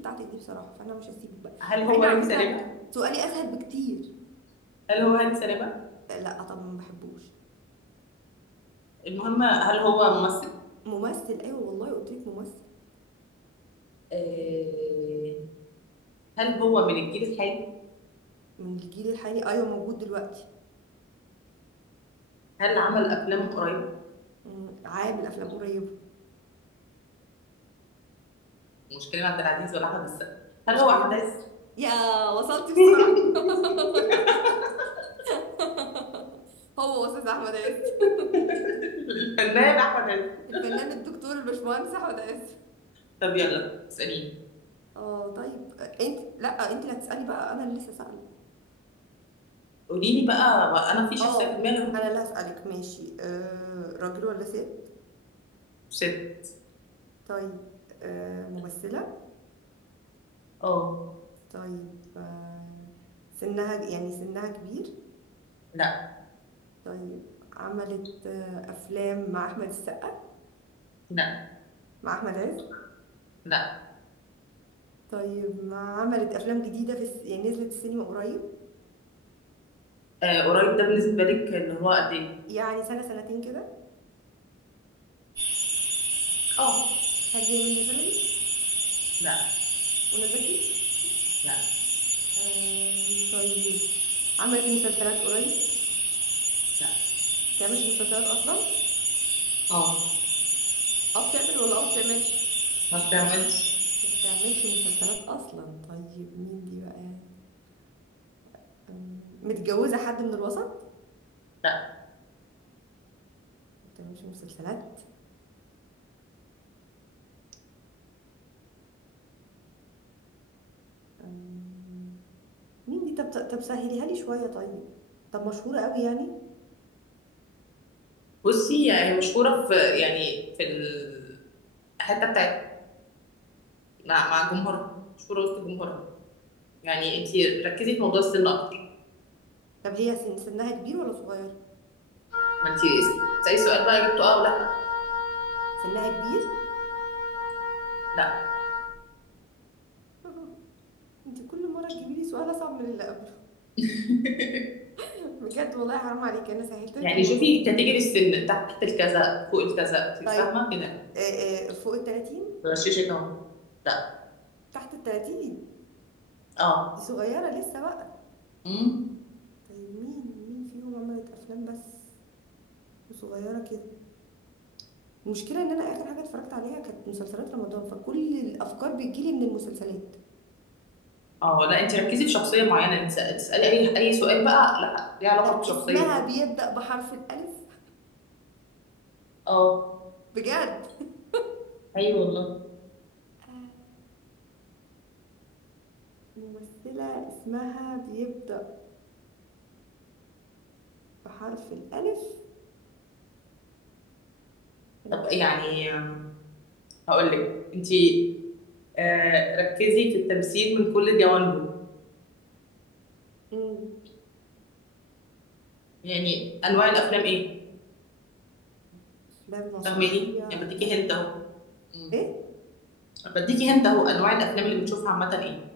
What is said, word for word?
بتاعتك دي بصراحه، فانا مش هسيبك بقى. هل هو هاني سلامه؟ سؤالي اسهل بكتير. هل هو هاني سلامه؟ لا طبعا ما بحبوش. المهم هل هو ممثل؟ ممثل ايوه والله قلت لك ممثل. أه... هل هو من الجيل الحالي؟ من الجيل الحالي ايوه موجود دلوقتي. هل عمل افلام قريب؟ عامل افلام قريبه. مش كريم عبد العزيز ولا احمد السقا؟ هل هو احمد عز؟ يا وصلتي بسرعه. هو استاذ احمد عز. الفنان احمد عز. الفنان الدكتور الباشمهندس احمد عز. طب يلا اساليني. اه طيب انت لا انت اللي هتسالي بقى، انا اللي لسه سالي. قولي لي بقى، انا في شخصيه في دماغي. انا اللي هسالك ماشي. آه راجل ولا ست؟ ست. طيب آه ممثله؟ اه. طيب آه سنها يعني سنها كبير؟ لا. طيب عملت آه افلام مع احمد السقا؟ لا. مع احمد عز؟ لا. طيب مع عملت افلام جديده في الس... يعني نزلت السينما قريب؟ آه قريب ده بالنسبه لك اللي هو قد ايه؟ يعني سنه سنتين كده؟ اه. هل هي منى شلبي؟ لا. منى زكي؟ لا. آه طيب عملت مسلسلات قريب؟ لا. بتعملش مسلسلات اصلا؟ اه. اه بتعمل ولا اه بتعملش؟ ما بتعملش. ما بتعملش مسلسلات اصلا. طيب مين دي بقى؟ متجوزه حد من الوسط؟ لا. ما بتعملش مسلسلات. مين دي؟ طب طب سهليها لي شويه. طيب طب مشهوره قوي يعني؟ بصي يعني مشهوره في يعني في الحته بتاعت مع مع جمهورها، مشهوره وسط جمهورها. يعني انت ركزي في موضوع السن اكتر. طب هي سن سنها كبير ولا صغير؟ ما انت زي سؤال بقى جبته اه ولا؟ سنها كبير؟ لا. انت كل مره تجيبي لي سؤال اصعب من اللي قبله. بجد والله حرام عليك، انا سهلت لك. يعني شوفي كاتيجوري السن، تحت الكذا فوق الكذا، انت فاهمه كده؟ فوق ال ثلاثين؟ غششك اهو. لا. تحت ال ثلاثين؟ اه. دي صغيره لسه بقى. امم طيب مين مين فيهم عملت افلام بس وصغيره كده؟ المشكله ان انا اخر حاجه اتفرجت عليها كانت مسلسلات رمضان، فكل الافكار بتجيلي من المسلسلات. اه لا انت ركزي في شخصيه معينه، انت تسالي اي اي سؤال بقى لا ليه علاقه بشخصيه. اسمها بيبدا بحرف الالف؟ اه بجد؟ ايوه والله. ممثله اسمها بيبدا بحرف الالف؟ طب يعني هقول لك انت آه ركزي في التمثيل من كل جوانبه. امم يعني انواع الافلام ايه؟ افلام فاهماني؟ يعني بديكي هنت اهو. ايه؟ بديكي هنت اهو، انواع الافلام اللي بنشوفها عامه ايه؟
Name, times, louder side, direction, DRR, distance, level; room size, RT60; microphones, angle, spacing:
voice 1, 0.0-1.5 1.8-2.5 2.9-4.0 6.1-7.1 10.9-12.5 18.6-20.4 24.4-25.9 30.7-31.0 31.8-34.2 35.3-36.4 36.8-38.6 40.5-42.4 45.0-48.2 51.2-51.5 51.9-54.7 57.3-57.6 58.0-59.1 61.5-62.9 63.4-64.9 66.8-67.2 67.6-70.1 72.0-72.6 75.1-78.4 82.5-83.7 87.3-88.2 90.1-90.6 92.4-93.8 94.4-95.5 97.6-98.7 101.1-102.4 104.2-107.3 108.9-110.7 114.0-114.8 121.2-122.1 122.9-124.8 125.3-126.3 139.8-141.5 145.8-146.4 150.2-150.5 151.3-153.3 155.0-157.5 160.3-160.5 161.1-162.5 164.7-165.6 167.1-168.1 169.7-171.8 173.2-173.8 175.2-180.0 185.4-187.5 190.3-190.8 191.3-191.5 193.5-194.0 196.4-198.6 201.2-202.3 205.0-205.4 213.5-213.9 219.5-220.9 222.1-222.3, right 4 dB, 75° right, 8 dB, 0.3 m, -31 dB
voice 2, 1.6-2.6 4.9-5.7 9.0-10.5 14.1-15.5 16.4-17.6 22.6-23.8 28.9-30.1 30.7-31.3 32.8-33.5 34.1-35.1 37.8-40.2 40.5-40.8 43.2-43.6 44.0-44.3 49.9-51.9 55.9-56.1 60.6-60.9 65.7-65.9 71.1-71.3 73.5-73.6 80.2-82.3 86.6-86.8 89.2-89.3 91.4-91.6 99.7-99.9 102.9-103.7 111.6-111.8 128.4-131.2 132.0-132.5 134.0-134.8 135.3-136.0 136.8-138.6 142.6-143.1 143.4-144.5 148.1-148.3 153.8-154.6 157.0-160.0 160.4-160.9 162.6-163.3 163.8-164.0 166.6-166.8 168.6-168.9 181.4-184.9 185.2-185.4 185.9-186.1 189.5-189.7 191.9-192.5 205.2-206.2 207.1-207.4 207.7-208.2 208.9-211.6 216.0-217.4 219.8-220.3 220.5-221.3 221.9-222.1 223.3-225.6, left 2 dB, 35° left, 3 dB, 0.4 m, -23 dB
sound 1, 85.4-105.1, right 2 dB, 20° right, 0.6 m, -26 dB
Wind instrument woodwind instrument, 142.3-148.8, left 6 dB, 85° left, 0.8 m, -29 dB
2.2 x 2.2 x 3.7 m, 0.93 s
head